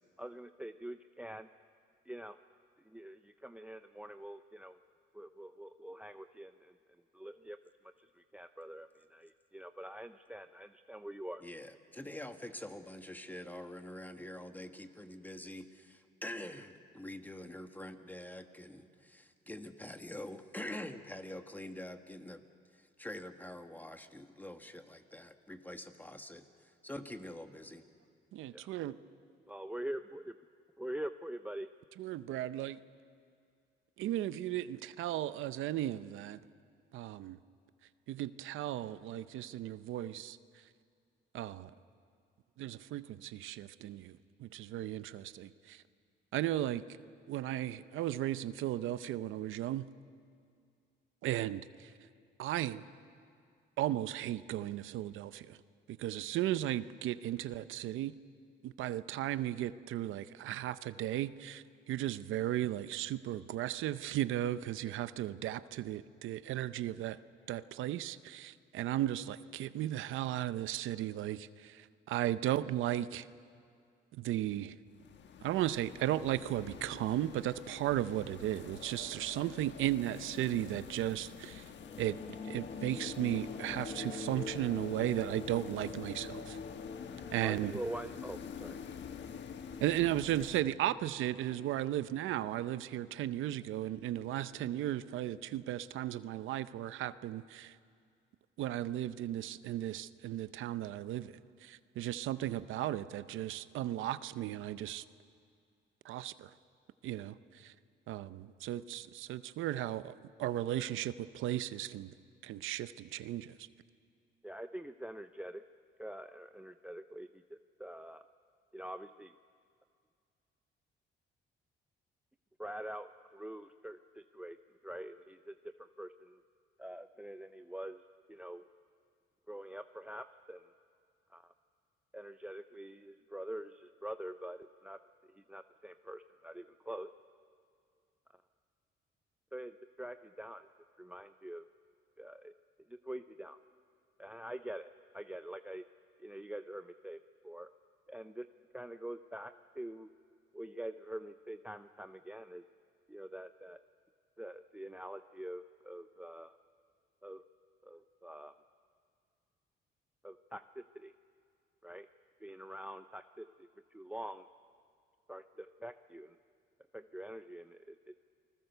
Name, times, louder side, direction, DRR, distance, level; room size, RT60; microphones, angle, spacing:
voice 1, 0.2-1.5 2.1-2.4 2.9-4.8 5.1-6.7 7.1-7.6 7.8-11.4 28.5-28.7 29.5-30.4 30.8-31.7 87.4-88.8 114.4-115.6 116.0-118.2 118.7-119.4 122.6-124.6 124.8-126.4 126.8-128.0 128.3-128.7 129.5-130.7 131.3-131.5 132.1-135.0 135.3-137.1 139.5-140.7 141.0-141.7 142.2-142.5 142.9-143.6 144.2-145.8 146.2-147.7 148.1-148.5 148.7-150.1 150.5-152.6 153.1-153.8 154.4-156.5 157.2-157.4 157.8-158.5 160.2-161.1 161.8-162.1 162.4-164.5 165.3-166.4 166.9-168.1, right 1 dB, 5° right, 10 dB, 0.6 m, -45 dB
voice 2, 11.4-22.4 22.7-27.8, left 1 dB, 10° left, 6 dB, 1.6 m, -46 dB
voice 3, 28.3-29.0 32.0-32.8 34.0-36.4 36.9-37.4 38.1-40.4 41.3-41.7 42.6-45.8 46.3-47.0 47.3-49.9 51.2-51.9 52.4-52.8 53.8-55.6 55.9-58.1 58.6-67.2 67.5-73.3 74.1-74.8 75.4-81.6 82.0-82.2 82.4-86.6 87.3-87.7 89.8-97.8 98.6-101.3 101.6-105.0 106.0-106.5 107.0-107.7 108.1-112.1 112.4-113.7, right 13 dB, 85° right, 14 dB, 0.7 m, -35 dB
sound 1, 74.9-90.6, left 8 dB, 65° left, 1.4 m, -48 dB
sound 2, 81.7-96.6, left 4 dB, 30° left, 1.1 m, -47 dB
29.5 x 20.5 x 6.8 m, 2.3 s
cardioid pair, 90°, 20 cm